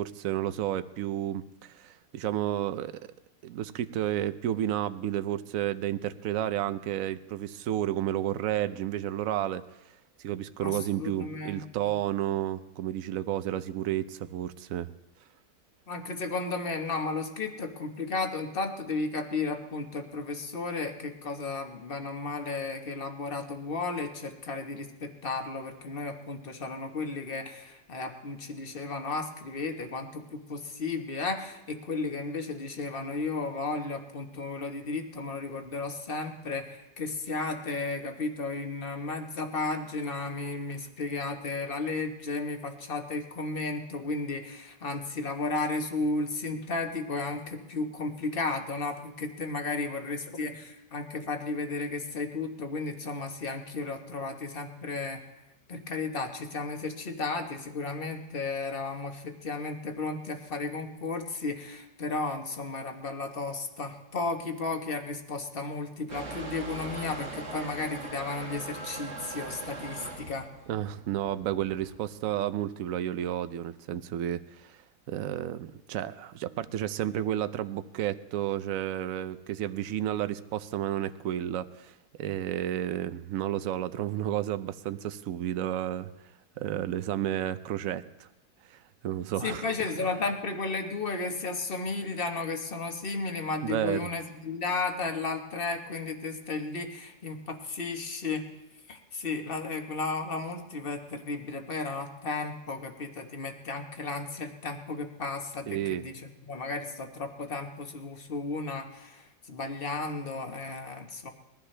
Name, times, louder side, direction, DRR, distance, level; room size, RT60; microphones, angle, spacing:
voice 1, 0.0-3.0 3.4-9.6 10.2-14.9 70.7-74.8 75.1-86.1 86.6-88.3 88.7-89.7 93.6-94.1 105.7-106.0, right 12 dB, 65° right, 12 dB, 1.0 m, -31 dB
voice 2, 10.6-11.6 15.9-55.2 55.7-70.5 89.4-98.5 98.9-111.3, left 3 dB, 35° left, 4 dB, 1.4 m, -34 dB
Motor vehicle (road) / Engine starting / Accelerating revving vroom, 66.1-72.0, right 3 dB, 45° right, 1.6 m, -41 dB
21.5 x 14.0 x 3.3 m, 0.95 s
omnidirectional pair, 1.7 m